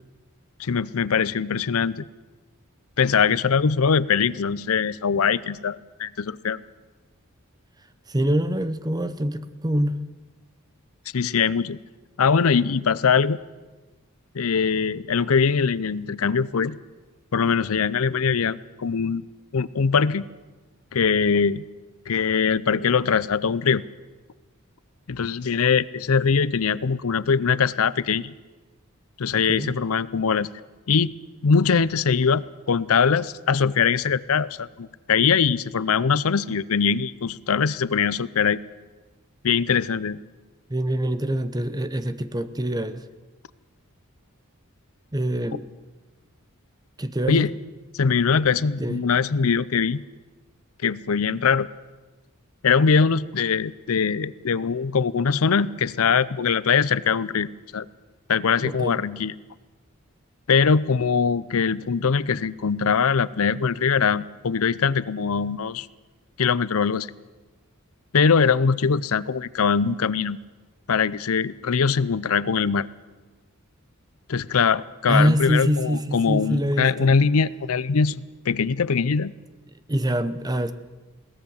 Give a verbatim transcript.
Sí, me, me pareció impresionante. Pensaba que eso era algo solo de películas, no sé, Hawái, que está la gente surfeando. Sí, no, no, no, es como bastante común. Sí, sí, hay mucho. Ah, bueno, y, y pasa algo. Eh, algo que vi en el, en el intercambio fue, por lo menos allá en Alemania había como un, un, un parque que, que el parque lo atraviesa todo un río. Entonces viene ese río y tenía como que una, pe- una cascada pequeña. Entonces ahí, Ok. ahí se formaban como olas. Y mucha gente se iba con tablas a surfear en esa cascada. O sea, como que caía y se formaban unas olas y ellos venían y con sus tablas y se ponían a surfear ahí. Bien interesante. Bien, bien, bien interesante e- ese tipo de actividades. Eh, ¿Qué te iba a decir? Oye, se me vino a la cabeza un- Dime. una vez un video que vi que fue bien raro. Era un video de, unos- de, de- de un, como una zona que está como que en la playa cerca de un río. O sea, tal cual así Ok. como Barranquilla. Pero como que el punto en el que se encontraba la playa con el río era un poquito distante, como a unos kilómetros o algo así. Pero eran unos chicos que estaban como que cavando un camino para que ese río se encontrara con el mar. Entonces, claro, Ah, cavaron sí, primero sí, sí, como, sí, como sí, sí, un- lo he una, una visto. línea, una línea su- pequeñita, pequeñita, Y se va a,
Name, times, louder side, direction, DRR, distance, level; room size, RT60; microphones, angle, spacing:
voice 1, 0.6-2.0 3.0-6.6 11.1-11.8 12.2-13.4 14.3-16.8 17.3-19.2 19.5-20.2 20.9-21.6 22.1-23.8 25.1-28.3 29.2-30.5 30.9-31.1 31.4-38.6 39.4-40.2 47.3-47.5 47.9-50.0 50.8-51.7 52.6-57.5 57.7-57.9 58.3-59.3 60.5-65.9 66.4-67.1 68.1-70.4 70.9-72.9 74.3-79.3, left 6 dB, 75° left, 18 dB, 0.6 m, -22 dB
voice 2, 8.1-10.0 29.5-29.7 40.7-43.1 45.1-45.6 47.0-47.5 48.8-49.0 58.6-59.0 75.1-77.1 79.9-80.7, equal, 15° right, 12 dB, 0.8 m, -24 dB
22.0 x 17.5 x 7.1 m, 1.2 s
head